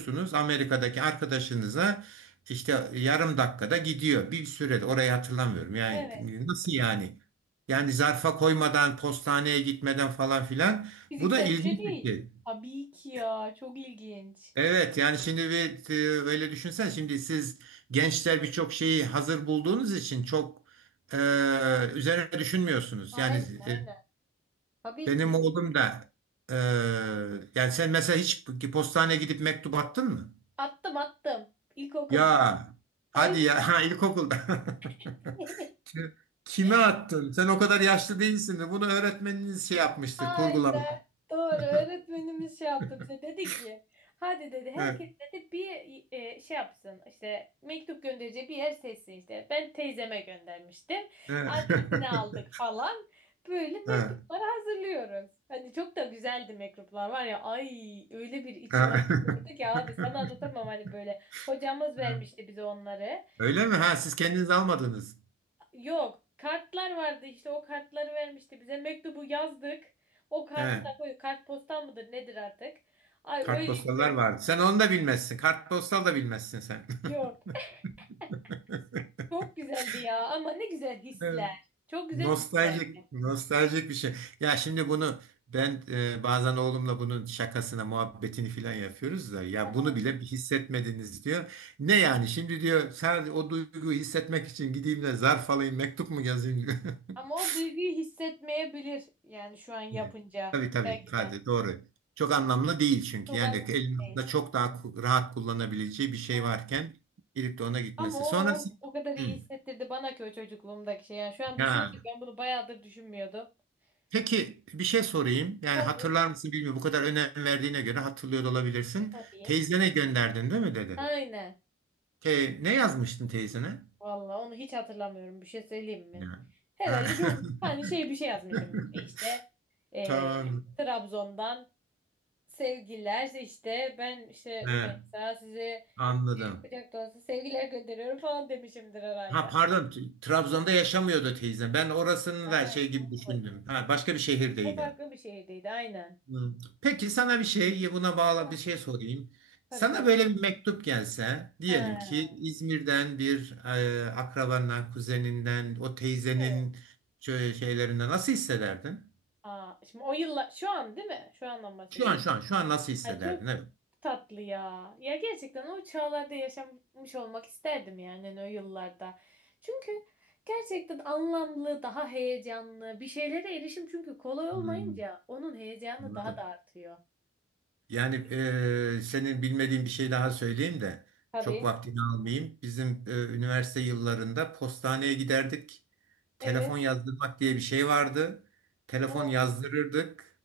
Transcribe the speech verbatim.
arıyorsunuz Amerika'daki arkadaşınıza işte yarım dakikada gidiyor. Bir sürede orayı hatırlamıyorum. Yani Evet. nasıl yani? Yani zarfa koymadan postaneye gitmeden falan filan. Bu da Fizikten ilginç bir değil. şey. Tabii ki ya. Çok ilginç. Evet yani şimdi bir, e, öyle düşünsen şimdi siz gençler birçok şeyi hazır bulduğunuz için çok e, üzerine düşünmüyorsunuz. Yani Aynen e, aynen. Tabii benim ki. oğlum da e, yani sen mesela hiç postaneye gidip mektup attın mı? Attım attım. İlkokulda. Ya hadi ya Aynen. ha, ilkokulda. Kime attın? Sen o kadar yaşlı değilsin de bunu öğretmeniniz şey yapmıştır, kurgulamış. Aynen. Doğru. Öğretmenimiz şey yaptı bize. Dedi ki hadi dedi Evet. herkes dedi bir e, şey yapsın. İşte mektup göndereceği bir yer seçsin işte. Ben teyzeme göndermiştim. Evet. Annesini aldık falan. Böyle Evet. mektupları hazırlıyoruz. Hani çok da güzeldi mektuplar var ya. Ay öyle bir içim acıyordu ki abi sana anlatamam hani böyle. Hocamız vermişti bize onları. Öyle mi? Ha siz kendiniz almadınız. Yok. Kartlar vardı işte o kartları vermişti bize. Mektubu yazdık. O kartı He. da koy. Kartpostal mıdır nedir artık? Ay öyle Kartpostallar güzel. vardı. Sen onu da bilmezsin. Kartpostal da bilmezsin sen. Yok. Çok güzeldi ya. Ama ne güzel Evet. hisler. Çok güzel Nostaljik, hislerdi. nostaljik bir şey. Ya şimdi bunu ben e, bazen oğlumla bunun şakasına, muhabbetini filan yapıyoruz da ya bunu bile bir hissetmediniz diyor. Ne yani şimdi diyor sadece o duyguyu hissetmek için gideyim de zarf alayım, mektup mu yazayım diyor. Ama o duyguyu hissetmeyebilir. Yani şu an Evet. yapınca. Tabii tabii. Belki de. Hadi doğru. Çok anlamlı değil çünkü. Çok Yani anlamlı değil. elinizde çok daha ku- rahat kullanabileceği bir şey varken gidip de ona Ama gitmesi. o, Sonrası o kadar Hı. iyi hissettirdi bana ki o çocukluğumdaki şey. Yani şu an düşündüm Ya ben bunu bayağıdır düşünmüyordum. peki bir şey sorayım. Yani Tabii. hatırlar mısın bilmiyorum. Bu kadar önem verdiğine göre hatırlıyor da olabilirsin. Tabii. Teyzene gönderdin değil mi dedi. Aynen. Te- ne yazmıştın teyzene? Vallahi onu hiç hatırlamıyorum. Bir şey söyleyeyim mi? Ya. Herhalde çok hani şey bir şey yazmışım. İşte eee, Tamam. Trabzon'dan sevgiler işte ben işte He, Rümeysa size anladım. kucak dolusu sevgiler gönderiyorum falan demişimdir Ha herhalde. pardon, T- Trabzon'da yaşamıyordu teyzen. Ben orasını da şey gibi Ha, düşündüm. Ha başka bir o şehirdeydi. farklı bir şehirdeydi aynen. Hmm. Peki sana bir şey, buna bağlı bir şey sorayım. Sana Tabii. böyle bir mektup gelse, diyelim ki Ha, İzmir'den bir e, akrabandan, kuzeninden, o teyzenin evet. şöyle şeylerinden nasıl hissederdin? Aa, şimdi o yıllar şu an değil mi? Şu andan Şu an, bahsediyorum. şu an, şu an nasıl Ay çok hissederdin? Evet. tatlı ya. Ya gerçekten o çağlarda yaşamış olmak isterdim yani hani o yıllarda. Çünkü gerçekten anlamlı, daha heyecanlı bir şeylere erişim çünkü kolay Hmm, olmayınca onun heyecanı daha da anladım. artıyor. Yani e, senin bilmediğin bir şey daha söyleyeyim de çok Tabii. vaktini almayayım. Bizim e, üniversite yıllarında postaneye giderdik. Telefon Evet. yazdırmak diye bir şey vardı. Telefon O yazdırırdık.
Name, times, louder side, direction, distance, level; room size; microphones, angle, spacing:
voice 1, 0.0-7.2 7.7-12.2 14.6-20.6 21.1-23.8 25.1-26.0 26.5-30.3 32.1-32.6 33.2-35.6 35.9-36.1 36.5-40.7 41.5-41.8 42.8-42.9 43.4-43.6 44.8-45.0 51.3-52.4 53.9-54.2 58.7-59.5 59.7-60.3 61.3-61.5 62.0-62.2 63.4-65.1 70.6-70.8 73.5-77.1 77.8-77.9 78.3-79.3 79.8-80.0 81.2-81.5 82.1-85.2 85.5-97.6 99.9-100.0 100.5-101.8 102.2-106.9 107.4-108.6 109.2-109.4 111.6-111.9 114.1-121.0 122.2-123.8 126.1-126.4 126.9-127.9 128.5-129.4 130.1-130.6 134.6-135.0 136.0-136.6 139.3-144.9 146.3-149.3 149.7-156.8 157.2-159.0 161.9-163.6 174.5-175.0 176.0-176.3 177.9-181.0 181.5-185.8 186.4-188.4 188.9-190.2, right 6 dB, 85° right, 0.4 m, -29 dB
voice 2, 5.9-6.2 11.1-12.0 12.5-14.5 23.1-24.0 24.8-25.3 30.6-31.5 31.8-32.4 33.1-33.4 35.4-35.7 36.6-36.8 40.2-41.0 41.3-44.9 45.3-52.3 52.6-54.0 54.3-59.0 59.2-63.2 65.7-66.1 66.4-69.8 70.3-72.7 73.2-74.1 77.0-77.8 79.3-81.6 81.9-82.4 82.6-82.8 89.6-89.9 97.2-100.5 100.8-101.3 103.3-103.7 104.0-104.2 106.3-106.6 108.0-108.6 108.9-113.5 115.8-116.1 119.1-119.5 121.0-121.5 124.0-126.3 126.8-129.4 129.9-131.6 132.6-135.8 136.4-139.5 142.5-143.4 144.6-146.1 148.5-148.6 149.7-150.1 151.7-152.3 156.4-156.6 159.4-162.2 163.0-163.4 164.0-169.1 169.6-170.0 170.5-177.0 181.3-181.7 186.4-186.7 189.1-189.4, equal, 10° right, 0.5 m, -36 dB
2.6 x 2.2 x 3.7 m
head